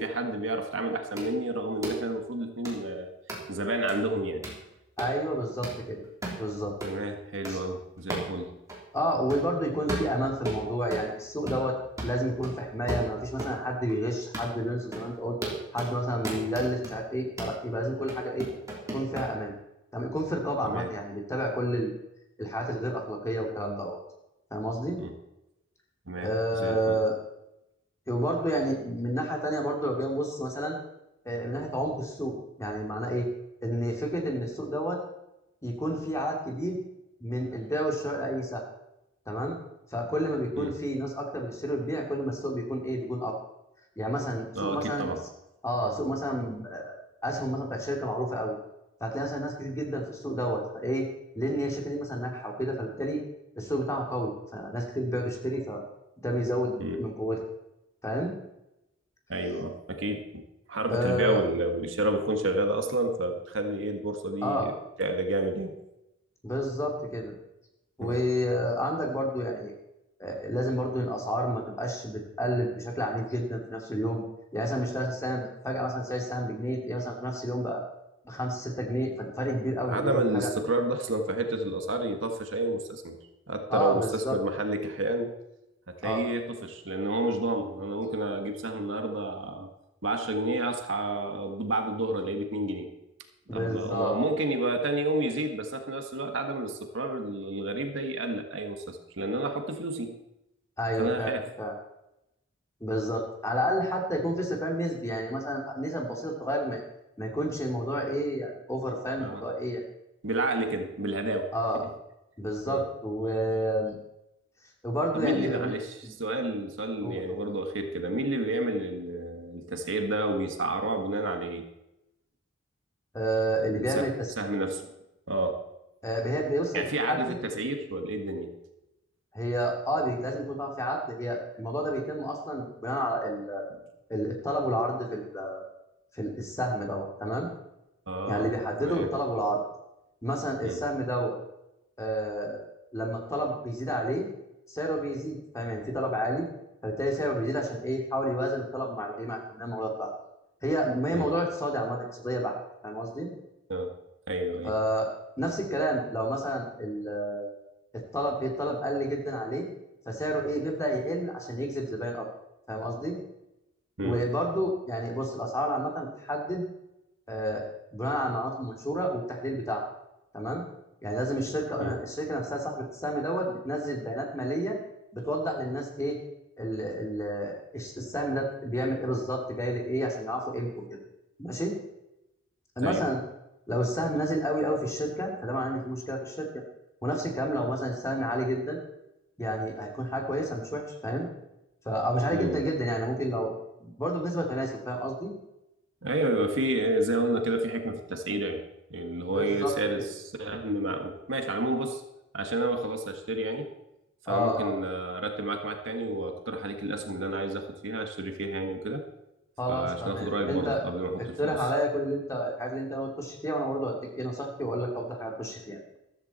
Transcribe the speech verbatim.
في حد بيعرف يتعامل احسن مني رغم ان احنا المفروض الاثنين زبائن عندهم يعني. ايوه بالظبط كده بالظبط. تمام حلو قوي زي الفل. اه وبرضه يكون في امان في الموضوع، يعني السوق دوت لازم يكون في حمايه، ما فيش مثلا حد بيغش، حد بينصب زي ما انت قلت، حد مثلا بيدلس مش عارف ايه، يبقى لازم كل حاجه ايه يكون فيها امان، تمام، يكون في رقابه عامه يعني بتتابع كل الحاجات الغير اخلاقيه والكلام دوت، فاهم قصدي؟ تمام. آه وبرضه يعني من ناحيه ثانيه برضه لو جينا نبص مثلا من ناحيه عمق السوق، يعني معناه ايه؟ ان فكره ان السوق دوت يكون فيه عدد كبير من البيع والشراء لاي سهم، تمام؟ فكل ما بيكون في ناس اكتر بتشتري وتبيع كل ما السوق بيكون ايه؟ بيكون اقوى. يعني مثلا سوق مثلا اه سوق مثلا اسهم مثلا بتاعت شركه معروفه قوي، فهتلاقي مثلا ناس كتير جدا في السوق دوت، فايه؟ لان هي الشركه دي مثلا ناجحه وكده، فبالتالي السوق بتاعها قوي، فناس كتير بتبيع وتشتري، فده بيزود من قوتها، فاهم؟ ايوه اكيد. حركه آه البيع والشراء بتكون شغاله اصلا، فبتخلي ايه البورصه دي آه تعلى جامد يعني. بالظبط كده. وعندك برضو يعني لازم برضو الاسعار ما تبقاش بتقلب بشكل عنيف جدا في نفس اليوم، يعني مثلا مش تلاقي السهم فجاه مثلا سعر السهم بجنيه تلاقيه مثلا في نفس اليوم بقى بخمسة ستة جنيه، فالفرق كبير قوي. عدم الاستقرار ده اصلا في حته الاسعار يطفش اي مستثمر، حتى آه لو مستثمر محلي كحيان هتلاقيه آه. طفش، لان هو مش ضامن. انا ممكن اجيب سهم النهارده ب عشرة جنيه اصحى بعد الظهر الاقيه ب اتنين جنيه، ممكن يبقى تاني يوم يزيد، بس في نفس الوقت عدم الاستقرار الغريب ده يقلق اي مستثمر، لان انا احط فلوسي. ايوه فعلا بالظبط. على الاقل حتى يكون في استقرار نسبي، يعني مثلا نسب بسيطه تغير، ما, ما يكونش الموضوع ايه يعني اوفر، فاهم الموضوع ايه يعني. بالعقل كده بالهداوه. اه بالظبط. و وبرضه يعني مين اللي معلش سؤال سؤال يعني برضه اخير كده، مين اللي بيعمل التسعير ده ويسعروها بناء على ايه؟ آه اللي بيعمل التسعير السهم نفسه. اه آه بيوصل يعني في عقد في التسعير ولا ايه الدنيا؟ هي اه لازم يكون طبعا في عقد. هي الموضوع ده بيتم اصلا بناء على الطلب والعرض في في السهم دوت، تمام؟ آه يعني اللي بيحددوا الطلب والعرض. مثلا السهم دوت آه لما الطلب بيزيد عليه سعره بيزيد، فاهم؟ يعني في طلب عالي فبالتالي سعره بيزيد عشان ايه؟ يحاول يوازن الطلب مع الايه؟ مع الموضوع بتاعته. هي هي موضوع اقتصادي عامه، اقتصاديه بحت، فاهم قصدي؟ اه ايوه ايوه. نفس الكلام لو مثلا الطلب ايه؟ الطلب قل جدا عليه فسعره ايه؟ بيبدا يقل عشان يجذب زباين اكتر، فاهم قصدي؟ وبرده يعني بص الاسعار عامه بتتحدد آه بناء على المعلومات المنشوره والتحليل بتاعها، تمام؟ يعني لازم الشركه الشركه نفسها صاحبه السهم دوت بتنزل بيانات ماليه بتوضح للناس ايه ال ال السهم ده بيعمل ايه بالظبط، جاي لايه، عشان يعرفوا قيمته كده، ماشي؟ مثلا لو السهم نازل قوي قوي في الشركه فده معناه ان في مشكله في الشركه، ونفس الكلام لو مثلا السهم عالي جدا يعني هيكون حاجه كويسه مش وحش، فاهم؟ او مش عالي جدا جدا يعني ممكن لو برضه بنسبه تناسب، فاهم قصدي؟ ايوه يبقى في زي ما قلنا كده في حكمه في التسعير يعني اللي هو ايه سعر السهم معقول. ماشي على العموم بص عشان انا خلاص هشتري يعني، فممكن آه. ارتب معاك ميعاد تاني واقترح عليك الاسهم اللي انا عايز اخد فيها اشتري فيها يعني وكده، عشان اخد رايك برضه قبل ما احط الفلوس. اقترح عليا كل اللي انت الحاجات اللي انت ناوي تخش فيها، وانا برضه هديك نصيحتي واقول لك افضل حاجه تخش فيها.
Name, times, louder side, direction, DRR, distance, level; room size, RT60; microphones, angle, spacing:
voice 1, 0.0-3.1 3.5-4.5 6.8-8.6 16.6-16.7 20.6-20.9 25.0-25.1 26.1-27.0 40.6-40.7 44.6-45.2 56.8-57.0 59.3-60.4 60.7-64.7 65.0-65.7 68.0-68.2 79.9-83.2 83.5-85.4 85.9-89.7 90.0-92.9 93.5-100.2 101.0-101.5 109.2-109.4 110.2-111.5 112.7-112.8 115.1-121.6 123.6-124.8 125.3-125.6 126.7-128.6 138.1-138.5 138.8-139.1 140.6-140.8 151.1-151.3 153.7-153.9 154.3-154.8 164.0-164.2 171.8-171.9 182.8-183.1 192.3-192.7 196.0-198.6 198.9-202.0 202.3-203.7 204.2-209.0 209.7-211.6, right 2 dB, 75° right, 6 dB, 1.7 m, -30 dB
sound 1, 1.2-1.3 1.8-2.0 2.6-2.8 3.3-3.4 3.9-4.0 4.4-4.6 5.0-5.1 5.6-5.8 6.2-6.4 6.8-6.9 7.4-7.6 8.1-8.3 8.7-8.8 9.3-9.5 9.9-11.1 11.5-11.7 12.0-13.6 13.9-14.0 14.3-14.5 14.9-15.1 15.4-15.9 16.2-16.9 17.4-17.6 18.1-19.3, right 2 dB, 15° right, 3.5 m, -34 dB
voice 2, 5.0-6.1 6.4-6.7 7.5-7.6 8.9-11.8 12.0-15.4 15.7-18.5 18.9-19.5 19.9-21.9 22.4-24.0 24.5-25.0 26.2-27.1 28.1-30.8 31.2-33.3 33.6-35.0 35.6-36.8 37.2-38.6 39.3-39.6 39.9-43.4 44.0-45.1 45.6-46.9 47.2-48.5 49.0-51.1 51.3-53.2 53.6-55.8 56.2-57.4 58.0-58.3 60.9-61.4 64.4-64.9 66.4-67.3 68.0-69.7 70.2-74.2 74.5-77.8 78.2-80.5 83.7-84.4 86.0-86.3 93.5-94.2 100.8-101.7 102.8-106.8 107.2-109.8 110.6-110.7 111.5-111.8 112.4-114.0 114.8-115.7 116.0-116.1 117.0-117.4 123.1-124.3 126.0-127.4 129.3-133.7 134.1-135.6 136.1-137.5 138.3-139.6 140.2-141.4 142.0-142.6 142.9-144.3 144.7-146.5 146.8-150.1 150.6-152.6 152.8-153.3 154.6-155.1 155.4-157.5 158.1-159.7 160.1-162.3 162.7-163.2 164.0-166.6 167.3-167.6 167.9-169.9 170.3-170.6 171.0-174.8 175.1-176.2 176.6-181.0 181.4-181.8 182.8-183.2 183.7-186.5 187.0-188.8 189.4-191.3 191.8-193.5 193.8-195.3 199.3-199.7 200.0-200.1 204.3-204.7 209.6-210.8 211.4-216.0, equal, 15° left, 0 dB, 2.9 m, -30 dB
14.5 x 13.5 x 4.3 m, 0.88 s
head